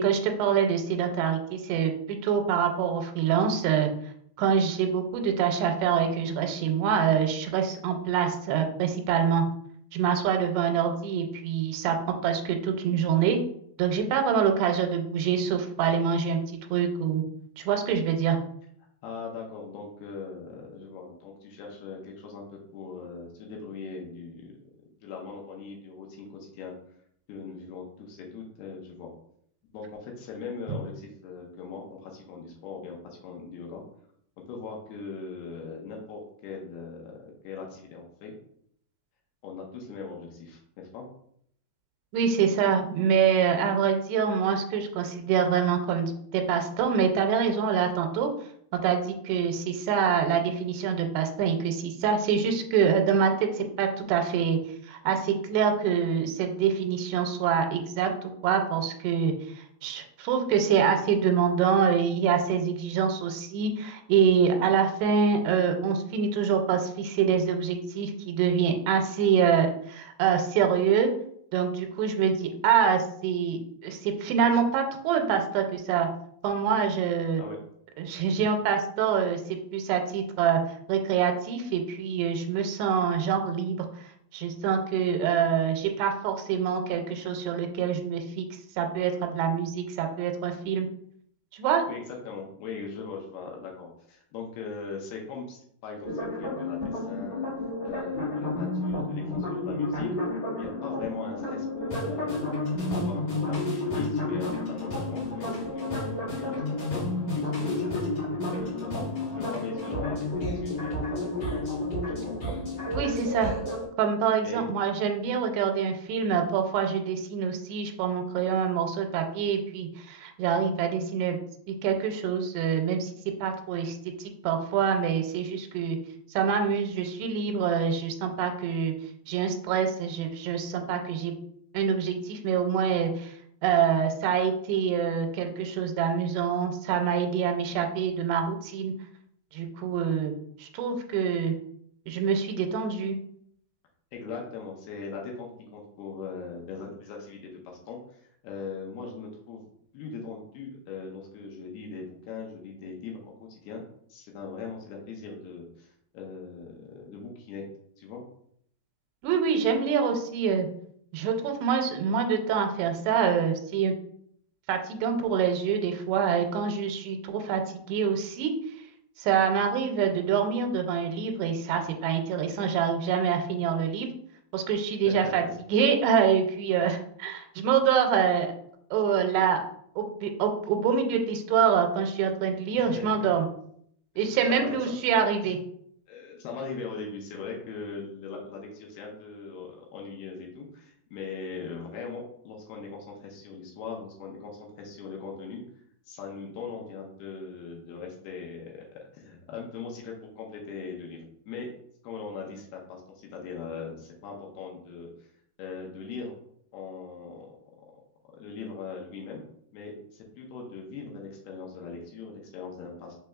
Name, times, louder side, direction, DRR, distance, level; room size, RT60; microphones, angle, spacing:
voice 1, 0.0-3.9 4.4-9.4 9.9-12.0 12.2-13.4 13.8-16.4 16.7-17.2 17.6-18.4 42.1-48.3 48.8-54.6 54.9-71.1 71.5-76.1 76.4-77.4 78.0-80.6 80.9-83.9 84.3-88.5 88.8-90.9 91.5-91.8 112.9-113.6 114.0-121.4 121.7-123.1 123.4-124.0 124.4-126.0 126.3-128.9 129.3-131.3 131.7-133.3 133.6-138.9 139.5-140.3 140.6-141.5 142.1-143.2 159.2-160.7 161.1-163.9 164.7-167.6 167.9-168.5 169.2-174.1 174.5-175.4 175.7-178.5 178.9-179.6 180.0-183.5 184.2-185.6, right 7 dB, 90° right, 4 dB, 2.7 m, -25 dB
voice 2, 19.0-24.5 25.0-26.7 27.3-29.1 29.7-33.8 34.4-37.2 37.4-38.3 39.4-41.1 77.4-77.6 91.9-97.5 97.8-100.1 100.6-106.0 106.3-107.0 107.3-108.1 108.4-111.8 112.0-112.3 114.4-114.7 144.1-149.6 149.9-153.8 154.1-157.6 158.0-158.2 175.1-175.3 182.8-183.3 184.5-184.8 185.4-185.5 186.1-195.6 196.1-198.8 199.1-201.7 202.0-205.3 205.6-206.3 206.7-207.5 208.3-209.4 209.7-213.1, left 5 dB, 80° left, 0 dB, 2.6 m, -40 dB
sound 1, 96.0-113.9, left 2 dB, 40° left, 1.7 m, -31 dB
6.3 x 3.3 x 2.3 m, 0.66 s
omnidirectional pair, 4.7 m